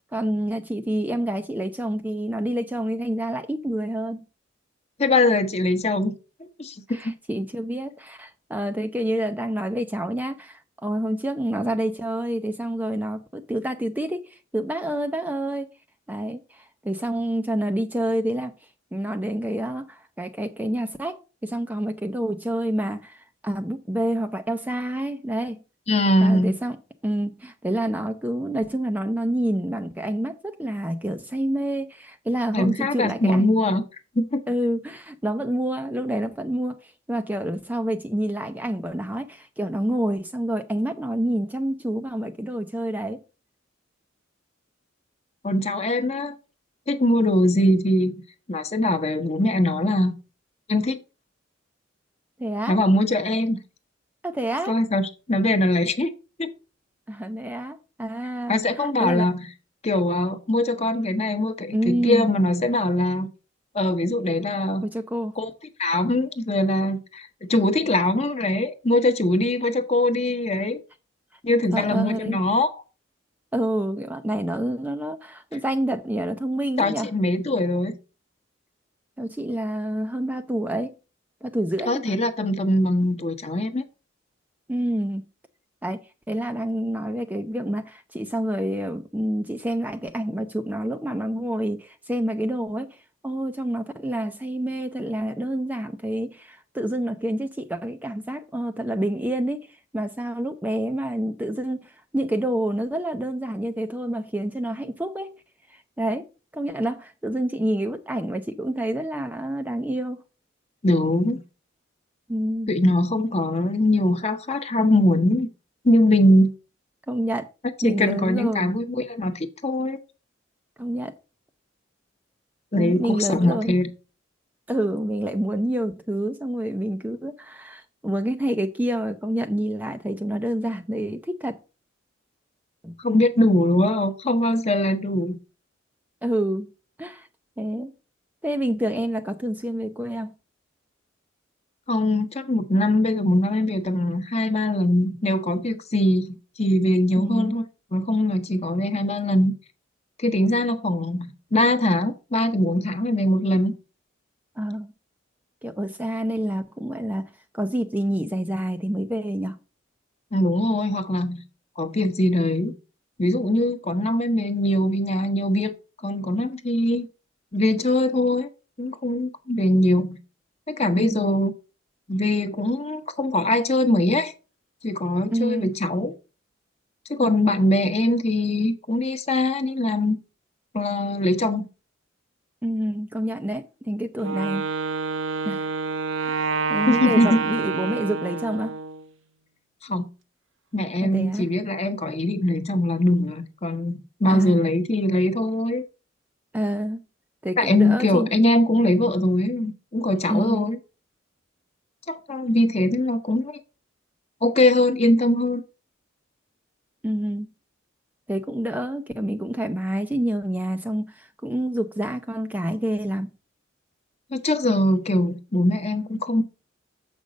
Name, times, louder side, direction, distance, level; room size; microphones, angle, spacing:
voice 1, 0.1-4.2 6.9-15.7 16.1-18.5 18.9-25.6 26.2-26.8 27.0-33.5 34.5-43.2 52.4-52.8 54.2-54.8 57.1-59.3 61.7-62.3 64.8-65.4 71.7-72.4 73.5-77.1 79.2-81.0 81.4-82.1 84.7-85.2 85.8-86.0 86.3-105.4 105.7-106.3 106.5-110.2 112.3-112.7 117.1-117.5 117.8-118.7 120.8-121.1 122.7-123.8 124.7-131.6 132.8-133.0 136.2-136.7 137.0-137.3 137.6-137.9 138.4-140.3 147.2-147.6 154.6-154.9 155.6-159.6 171.0-171.3 175.3-175.7 177.2-177.6 182.6-184.6 185.4-185.7 186.2-186.4 186.7-188.7 191.0-191.5 194.3-194.6 196.5-197.0 197.4-198.3 200.3-200.7 207.0-207.5 208.3-213.3, right 1 dB, 10° right, 0.5 m, -28 dB
voice 2, 5.0-6.1 6.4-6.8 25.9-26.5 32.5-33.8 34.2-34.4 45.4-46.3 46.9-48.1 48.5-50.1 50.7-51.0 52.7-53.6 54.7-56.1 56.4-56.5 58.5-59.5 59.8-63.3 63.7-64.8 65.4-65.5 65.8-70.8 71.4-72.7 76.8-77.9 81.9-83.8 110.8-111.4 112.7-115.5 115.8-116.5 117.8-120.0 122.7-123.9 133.0-135.4 141.9-147.6 147.9-149.5 150.2-153.7 160.3-161.4 161.8-162.7 163.2-165.7 166.0-167.1 167.5-168.5 168.8-170.2 170.7-171.5 172.1-174.3 174.8-176.1 177.1-180.2 180.7-181.6 186.9-187.4 189.8-190.1 190.7-195.8 197.6-200.8 202.1-203.6 204.4-205.6 214.3-216.4, left 1 dB, 35° left, 0.8 m, -22 dB
Wind instrument woodwind instrument, 184.2-189.1, right 4 dB, 75° right, 0.7 m, -27 dB
7.4 x 5.2 x 5.0 m
head